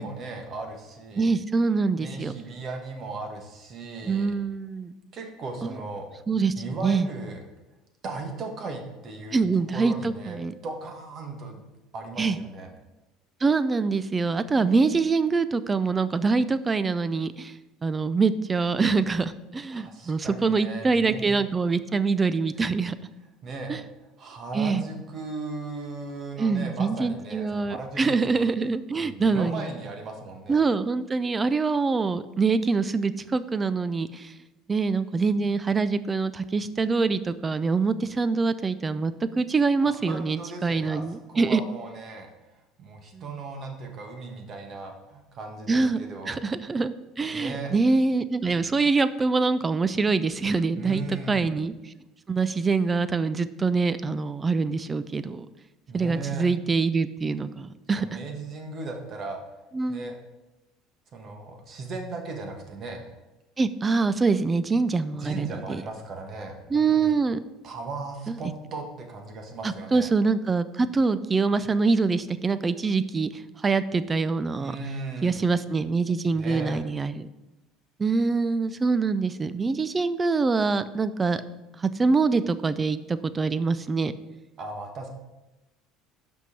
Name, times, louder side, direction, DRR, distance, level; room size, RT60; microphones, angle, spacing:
voice 1, 0.0-1.3 2.0-4.3 5.1-6.1 6.6-7.4 8.0-9.4 9.7-11.6 11.9-12.7 19.7-21.4 23.4-23.8 24.2-28.5 28.9-30.6 39.8-41.0 41.3-42.3 42.8-46.5 47.3-47.7 50.7-51.6 55.9-56.4 58.0-59.4 59.9-60.2 61.1-63.0 65.2-67.1 67.6-70.1 74.6-75.5 76.2-76.8 84.6-85.1, right 3 dB, 45° right, 3 dB, 1.5 m, -37 dB
voice 2, 1.2-2.3 4.0-4.9 5.6-5.7 6.3-6.5 6.8-7.1 9.3-10.5 12.2-12.4 13.4-17.5 17.8-22.9 23.7-23.8 24.5-24.8 26.4-29.7 30.5-34.3 34.7-41.6 43.1-43.2 45.7-46.0 46.3-51.9 52.3-55.5 55.9-58.1 59.7-60.1 63.6-65.8 66.7-67.4 68.3-68.4 69.6-74.7 75.2-77.3 78.0-81.4 81.8-84.1, right 4 dB, 20° right, 14 dB, 0.4 m, -25 dB
6.1 x 5.3 x 5.9 m, 1.0 s
supercardioid pair, 120°, 0 cm